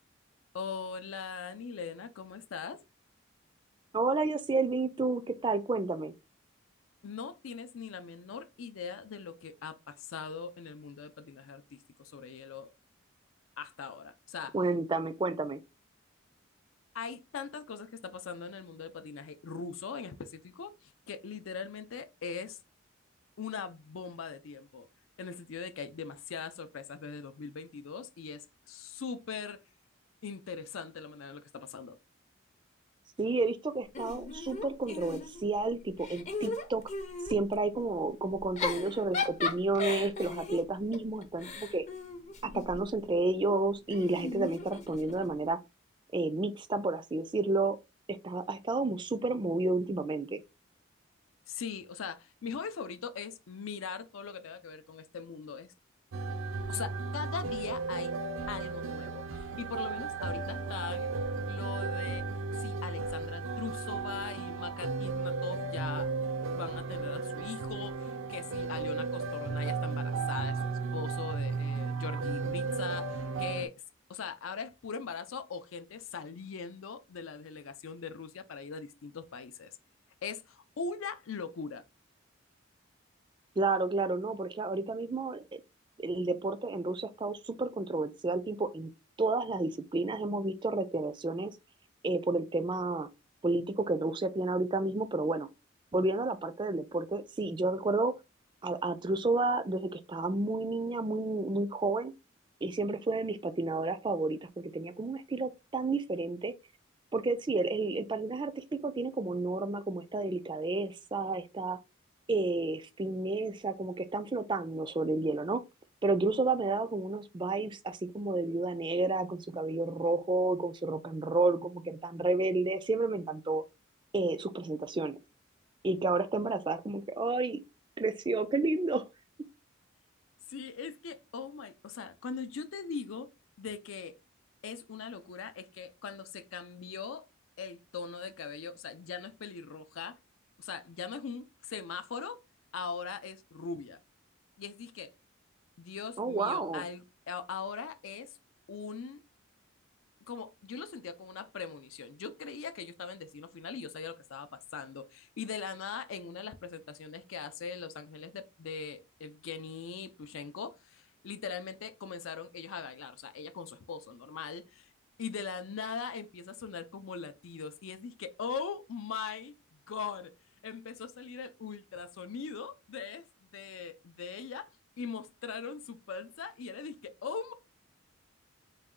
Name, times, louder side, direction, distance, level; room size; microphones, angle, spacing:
voice 1, 0.5-2.8 7.0-12.7 13.6-14.5 16.9-22.6 23.4-24.9 25.2-29.6 30.2-32.0 51.5-55.7 56.7-58.1 58.5-61.1 61.5-62.2 62.6-66.1 66.5-73.7 74.1-79.7 80.2-81.8 130.5-133.3 133.6-134.1 134.6-137.3 137.6-140.2 140.6-142.4 142.7-144.0 144.6-145.1 145.8-148.3 148.7-149.2 150.3-164.9 165.2-169.5 169.9-170.3 170.6-174.7 175.0-177.5, left 6 dB, 90° left, 0.5 m, -41 dB
voice 2, 3.9-6.1 14.5-15.6 33.2-36.8 37.3-41.8 42.4-45.6 46.1-47.8 48.1-50.4 83.6-85.6 86.0-88.9 89.2-91.5 92.0-93.1 93.4-95.5 95.9-98.1 98.6-102.1 102.6-106.5 107.1-111.8 112.3-115.6 116.0-123.6 124.1-125.2 125.8-127.6 128.0-129.1 146.2-146.8, right 3 dB, 25° right, 0.3 m, -31 dB
Giggle / Chuckle chortle, 33.9-35.6 36.0-37.4 38.3-42.8 43.9-45.3, left 3 dB, 35° left, 0.5 m, -36 dB
sound 1, 56.1-73.7, right 4 dB, 80° right, 0.5 m, -35 dB
4.0 x 2.2 x 3.6 m
head